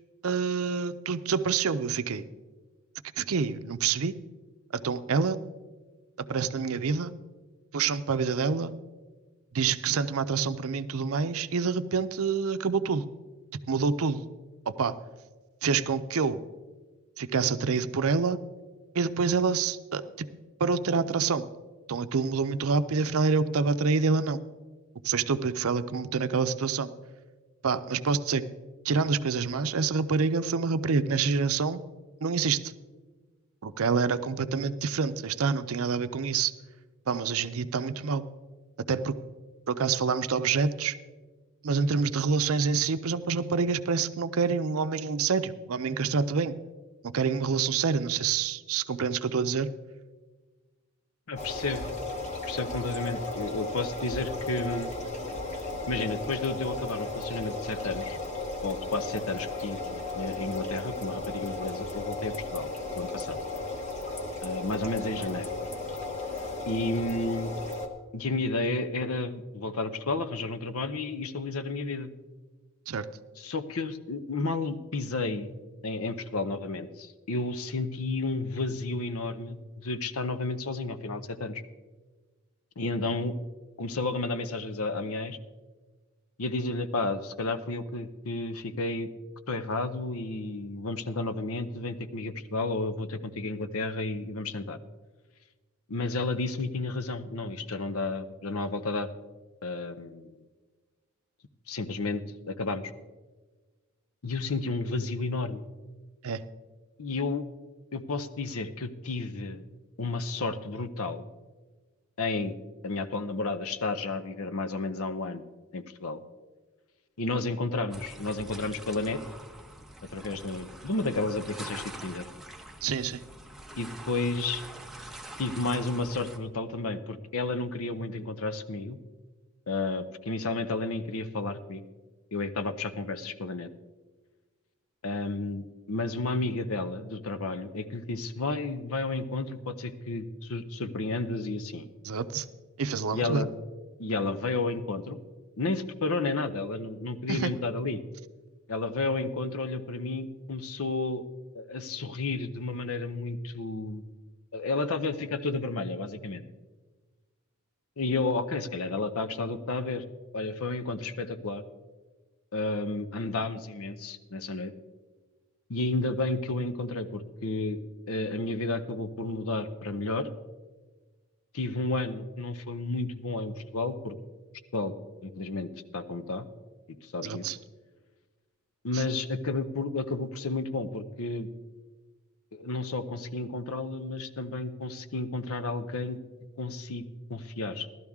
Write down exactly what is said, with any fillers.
Uh, tudo desapareceu. Eu fiquei, fiquei, não percebi. Então ela aparece na minha vida, puxa-me para a vida dela, diz que sente uma atração por mim e tudo mais, e de repente acabou tudo. Tipo, mudou tudo. Opa, fez com que eu ficasse atraído por ela e depois ela tipo, parou de ter a atração. Então aquilo mudou muito rápido e afinal era eu que estava atraído e ela não. O que foi estúpido, que foi ela que me meteu naquela situação. Pá, mas posso dizer, tirando as coisas más, essa rapariga foi uma rapariga que nesta geração não existe. Porque ela era completamente diferente. Está, não tinha nada a ver com isso. Pá, mas hoje em dia está muito mal. Até porque, por acaso, falámos de objetos, mas em termos de relações em si, por exemplo, as raparigas parece que não querem um homem sério, um homem que as trate bem. Não querem uma relação séria. Não sei se, se compreendes o que eu estou a dizer. Eu percebo. Percebo completamente. Eu posso dizer que... Imagina, depois de eu acabar um relacionamento de sete anos, ou quase sete anos que tinha em Inglaterra, com uma rapariga inglesa, eu voltei a Portugal, no ano passado, uh, mais ou menos em janeiro. E, e a minha ideia era voltar a Portugal, arranjar um trabalho e, e estabilizar a minha vida. Certo. Só que eu mal pisei em, em Portugal novamente, eu senti um vazio enorme de, de estar novamente sozinho ao final de sete anos. E então comecei logo a mandar mensagens à, à minha ex, e a dizer-lhe, pá, se calhar fui eu que, que fiquei, que estou errado e vamos tentar novamente, vem ter comigo a Portugal ou eu vou ter contigo a Inglaterra e, e vamos tentar. Mas ela disse-me e tinha razão, não, isto já não dá, já não há volta a dar. Uh, simplesmente acabámos. E eu senti um vazio enorme. É. E eu, eu posso dizer que eu tive uma sorte brutal em a minha atual namorada estar já a viver mais ou menos há um ano em Portugal. E nós encontramos, nós encontramos pela net, através de, de uma daquelas aplicações tipo Tinder. Sim, sim. E depois tive mais uma sorte brutal também, porque ela não queria muito encontrar-se comigo, uh, porque inicialmente ela nem queria falar comigo, eu é que estava a puxar conversas pela net. Um, mas uma amiga dela, do trabalho, é que lhe disse, vai, vai ao encontro, pode ser que sur surpreendas e assim. Exato. E fez lá muito bem. E ela veio ao encontro, nem se preparou nem nada, ela não, não queria nem estar ali. Ela veio ao encontro, olhou para mim, começou a sorrir de uma maneira muito... Ela estava a ficar toda vermelha, basicamente. E eu, ok, se calhar ela está a gostar do que está a ver. Olha, foi um encontro espetacular. Um, andámos imenso nessa noite. E ainda bem que eu a encontrei, porque uh, a minha vida acabou por mudar para melhor. Tive um ano que não foi muito bom em Portugal, porque Portugal, infelizmente, está como está, e tu sabes isso. Mas acabei por, acabou por ser muito bom, porque não só consegui encontrá-la, mas também consegui encontrar alguém que consigo confiar.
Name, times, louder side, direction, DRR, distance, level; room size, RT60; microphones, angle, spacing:
voice 1, 0.2-2.2 3.2-4.2 4.7-5.4 6.3-7.1 7.7-8.7 9.5-13.0 13.7-14.3 14.7-15.0 15.6-16.4 17.2-18.4 18.9-20.3 20.6-21.5 21.9-24.4 25.0-26.9 27.6-28.4 28.8-31.8 32.2-32.7 33.6-36.5 37.1-38.3 38.9-39.2 39.7-41.0 41.6-46.5 47.0-49.7 72.9-73.1 106.2-106.4 122.8-123.2 142.0-142.4 142.8-143.5 147.3-147.5 177.2-177.6 178.9-179.0, right 5 dB, 75° right, 12 dB, 0.5 m, -27 dB
voice 2, 51.3-51.9 52.5-54.9 55.9-58.2 58.6-62.7 63.0-63.4 64.4-65.5 66.7-67.5 68.1-72.1 73.4-75.5 75.8-81.6 82.8-83.3 83.8-85.4 86.4-89.1 89.5-94.8 95.9-99.1 99.6-100.4 101.7-102.9 104.2-105.6 107.0-107.4 107.9-109.6 110.0-111.2 112.2-112.5 112.8-115.4 115.7-116.2 117.2-119.2 120.1-122.2 123.8-124.6 125.4-129.0 129.7-131.8 132.3-133.7 135.0-141.9 143.1-143.5 144.0-145.2 145.6-148.0 148.7-151.2 151.5-154.0 154.5-156.4 158.0-160.0 160.3-161.6 162.5-164.7 165.7-167.8 168.1-170.3 171.5-174.2 174.7-174.9 175.2-176.5 177.0-177.5 178.8-181.5 182.5-186.2 186.6-187.9, left 3 dB, 75° left, 12 dB, 0.7 m, -32 dB
sound 1, 51.4-67.9, left 2 dB, 30° left, 1.1 m, -35 dB
sound 2, 117.9-126.4, right 1 dB, ahead, 0.7 m, -45 dB
16.0 x 12.0 x 3.6 m, 1.3 s
head